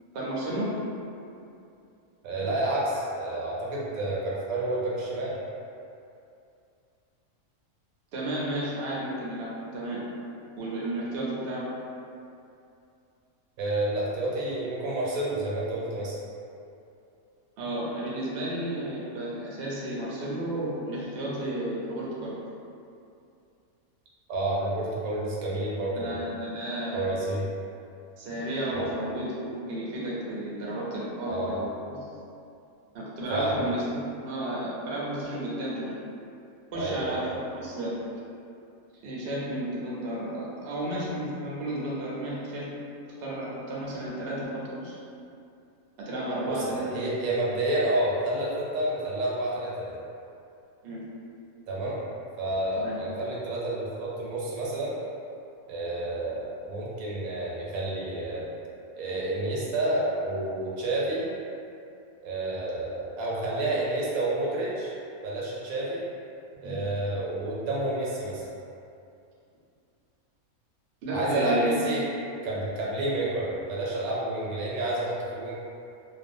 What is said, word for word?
مارسيلو. آه لا العكس، آه اعتقد آه، كارفخال هو الباك الشمال. تمام ماشي عادي ممكن نلعب تمام. والاحتياطي بتاعه. آه الاحتياطي ممكن مارسيلو زي ما انت قلت مثلا. اه انا بالنسبه لي هيبقى الاساسي مارسيلو والاحتياطي روبرتو كارلوس. اه روبرتو كارلوس جميل برضو، ده ده ده برازيلي. سريع وفي عربيته ممكن يفيدك في ضربات الحره اه وبص. انا كنت بلعبه في فعلا. البلاي ستيشن، اه بلعب بلاي ستيشن قدام كمان. خش ايوه على ايوه. خط وسط بقى. إيه شايف مين تقدر، او ماشي مش هنقول تقدر ماشي شايف. تختار هتختار مثلا ثلاثة خط نص. هتلعب أربعة بص ثلاثة. هي هي مبدئيا اه خلي الخطه نخليها أربعة ثلاثة ثلاثة. مم. تمام، تمام. فنخلي الثلاثه اللي في خط النص مثلا. آه ممكن آه نخلي آه آه، انيستا وتشافي. آه او خليها انيستا ومودريتش، بلاش تشافي. آه وقدامهم ميسي مثلا. ده عايز العب ميسي كب- كبلاي ميكر، بلاش العبه وينج لاني عايز احطه في الوينج.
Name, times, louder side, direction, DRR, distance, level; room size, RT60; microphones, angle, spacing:
voice 1, 0.1-0.7 8.1-10.0 10.6-11.7 17.6-22.3 26.0-27.1 28.2-32.1 32.9-36.0 36.7-38.0 39.0-42.7 43.2-44.9 46.1-47.1 50.8-51.0 52.8-53.0 66.6-66.8 71.0-71.8, right 1 dB, 60° right, -6 dB, 0.6 m, -32 dB
voice 2, 2.2-5.4 13.6-16.2 24.3-26.2 26.9-27.5 28.7-28.9 31.3-31.6 33.3-33.6 36.7-37.3 46.5-50.0 51.7-52.0 52.4-55.0 55.7-58.5 59.0-61.3 62.2-64.9 65.2-66.0 66.6-68.4 71.1-72.0 72.4-75.5, right 1 dB, 80° right, -5 dB, 1.0 m, -29 dB
2.4 x 2.3 x 2.5 m, 2.6 s
omnidirectional pair, 1.5 m